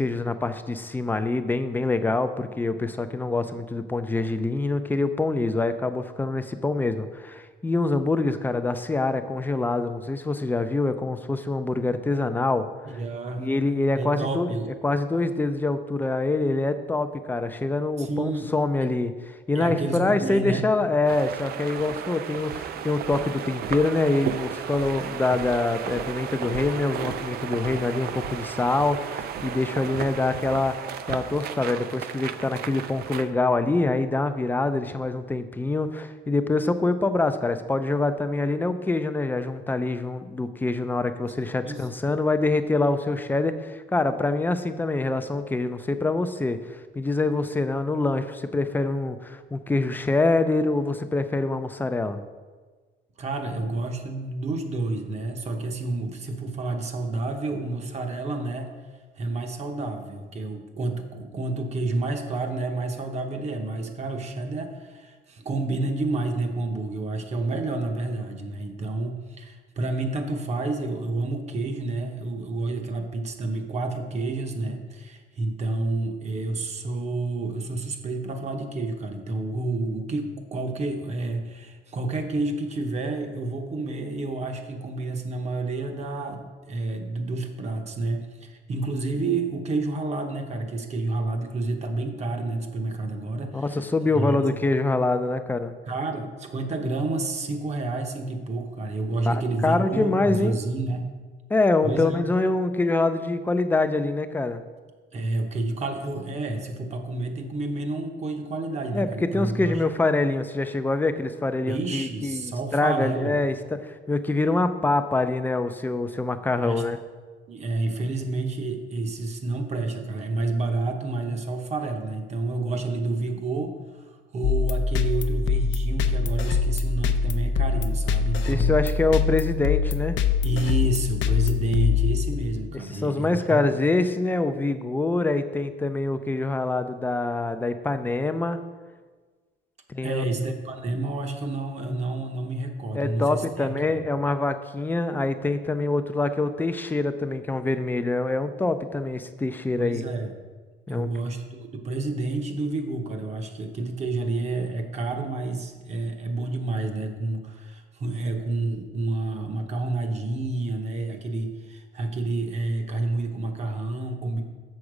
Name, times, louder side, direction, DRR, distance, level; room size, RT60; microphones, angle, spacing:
voice 1, 0.0-12.7 13.4-14.5 14.8-52.2 93.5-95.7 99.3-100.6 101.5-104.6 108.9-117.0 128.4-130.2 132.7-138.6 139.9-140.2 142.9-150.1 150.9-151.1, left 2 dB, 10° left, 10 dB, 0.3 m, -25 dB
voice 2, 12.8-13.5 13.9-14.7 18.0-18.5 19.5-20.6 41.7-42.2 53.2-58.7 59.2-93.8 94.1-94.4 95.8-101.1 101.8-102.2 105.1-109.8 111.7-113.3 116.6-116.8 117.5-123.8 124.3-128.7 130.4-133.8 140.0-144.0 149.8-150.3 150.9-164.4, right 2 dB, 35° right, 5 dB, 0.9 m, -29 dB
sound 1, 21.1-33.3, right 8 dB, 55° right, 0.5 m, -34 dB
Minimal Techno Basic Beat, 124.4-132.6, left 6 dB, 85° left, 0.6 m, -24 dB
7.0 x 6.5 x 4.8 m, 1.4 s
cardioid pair, 160°, 19 cm